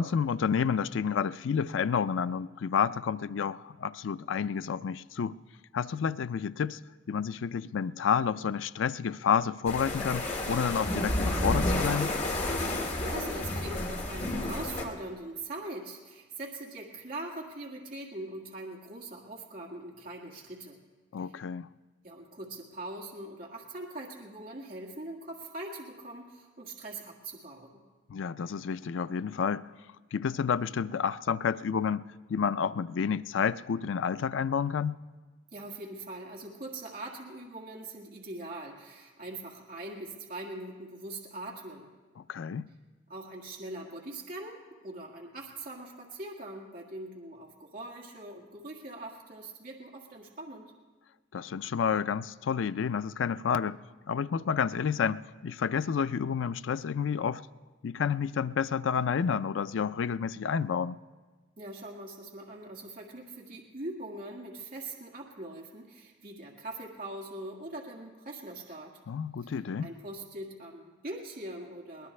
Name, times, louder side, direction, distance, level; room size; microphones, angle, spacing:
voice 1, 0.0-5.4 5.7-6.8 7.1-12.2 21.1-21.7 28.1-29.7 30.1-32.0 32.3-35.0 42.2-42.7 51.3-53.8 54.1-57.4 57.8-61.0 69.1-69.9, left 7 dB, 90° left, 0.4 m, -30 dB
sound 1, 9.7-14.9, left 1 dB, 35° left, 2.0 m, -30 dB
voice 2, 12.7-20.8 22.0-27.8 35.5-41.9 43.1-50.7 61.6-69.0 69.4-72.1, right 2 dB, 50° right, 1.8 m, -42 dB
22.0 x 19.0 x 3.2 m
head